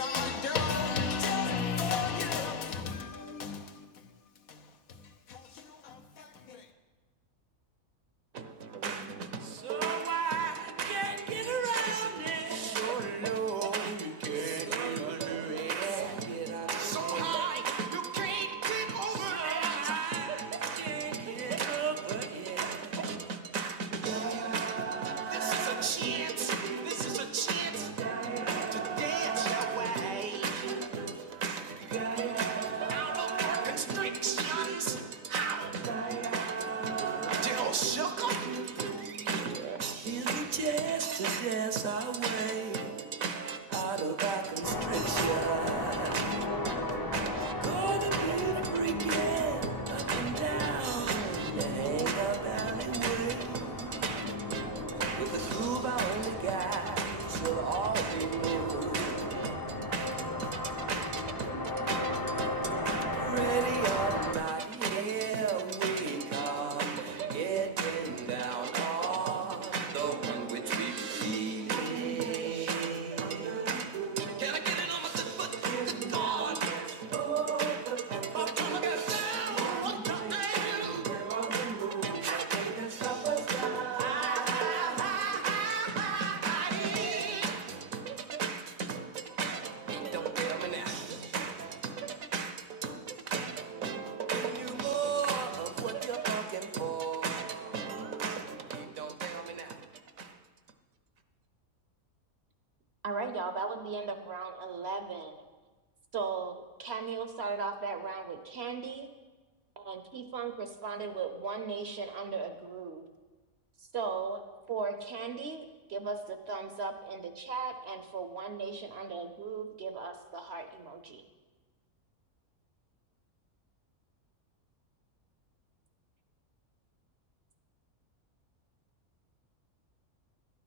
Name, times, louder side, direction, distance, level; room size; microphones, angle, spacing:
voice 1, 0.0-4.1 4.5-6.7, left 5 dB, 70° left, 1.4 m, -33 dB
voice 2, 8.3-100.4, right 5 dB, 70° right, 1.3 m, -33 dB
sound 1, 44.6-64.3, left 2 dB, 20° left, 0.6 m, -35 dB
voice 3, 103.0-105.4 106.1-109.1 109.8-113.1 113.9-121.2, right 4 dB, 55° right, 0.9 m, -37 dB
12.5 x 9.0 x 6.0 m
omnidirectional pair, 1.5 m